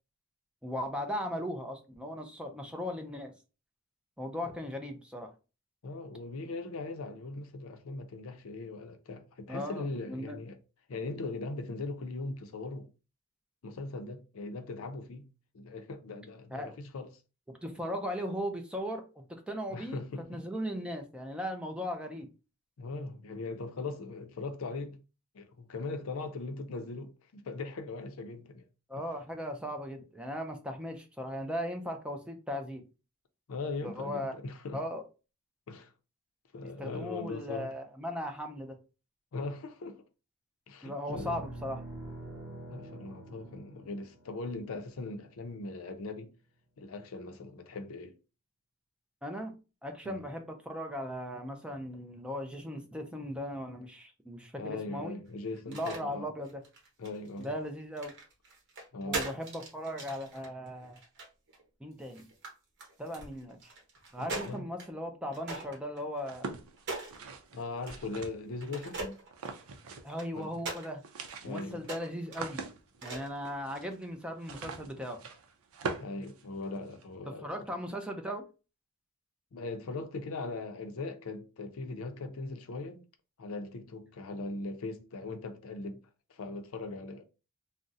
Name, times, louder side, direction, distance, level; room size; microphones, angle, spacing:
voice 1, 0.6-3.3 4.2-5.3 9.5-10.4 16.5-16.8 17.5-20.0 20.3-22.3 28.9-32.9 33.8-34.3 34.7-35.0 36.8-38.8 40.8-41.8 49.2-49.5 49.8-55.2 55.7-56.6 57.4-58.1 59.1-61.0 61.8-62.3 63.0-63.7 64.1-66.5 70.0-71.0 71.4-72.6 73.0-75.2 77.3-78.4, equal, 5° right, 0.4 m, -38 dB
voice 2, 5.8-10.6 10.9-12.9 13.6-17.1 19.7-20.5 22.8-25.0 25.3-28.6 33.5-34.8 35.7-35.9 36.5-37.7 39.3-40.0 40.7-41.4 42.7-46.3 46.8-48.2 50.0-50.2 54.6-56.3 57.0-57.5 58.9-59.3 64.2-64.7 67.5-69.2 70.3-70.6 71.4-71.9 76.0-77.7 79.5-83.0 83.4-86.0 86.3-87.2, left 3 dB, 70° left, 0.5 m, -40 dB
sound 1, 41.1-45.5, right 1 dB, 40° right, 1.6 m, -45 dB
sound 2, 55.5-56.0 56.4-57.4 58.0-61.6 62.0-62.5 62.8-64.9 65.3-67.2 67.9-68.3 68.6-70.9 71.3-71.4 71.8-72.4 73.0-73.4 73.7-74.0, right 3 dB, 55° right, 0.9 m, -41 dB
sound 3, 66.2-68.7 69.3-70.2 70.5-70.6 70.9-77.0, right 4 dB, 75° right, 0.5 m, -43 dB
3.5 x 2.0 x 2.6 m
head